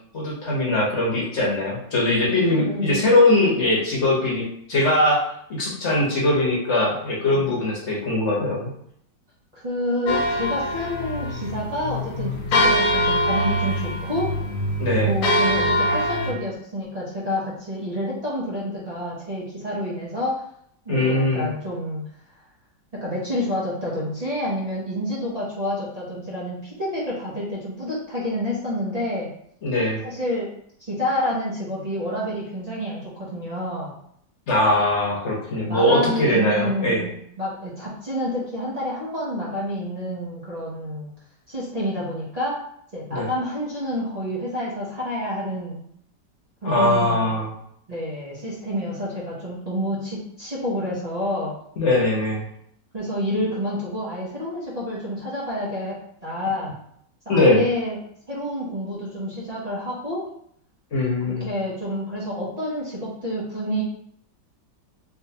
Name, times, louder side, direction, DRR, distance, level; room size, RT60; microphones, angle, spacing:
voice 1, 0.1-5.2 5.5-8.7 14.8-15.1 20.9-21.5 29.6-30.0 34.5-37.0 43.1-43.3 46.6-47.5 51.8-52.4 57.3-57.6 60.9-61.5, left 1 dB, 50° left, -4 dB, 1.0 m, -21 dB
voice 2, 2.5-3.1 9.5-14.3 15.0-20.4 20.8-22.0 22.9-29.3 30.0-30.5 30.8-33.9 35.7-41.1 41.5-42.6 42.9-45.8 46.6-47.4 47.9-51.6 52.9-56.7 57.3-58.0 58.3-60.2 61.3-63.8, left 1 dB, 55° right, -7 dB, 0.4 m, -28 dB
sound 1, 10.1-16.3, equal, 70° left, 0.8 m, -23 dB
3.4 x 2.8 x 2.8 m, 0.70 s
omnidirectional pair, 1.9 m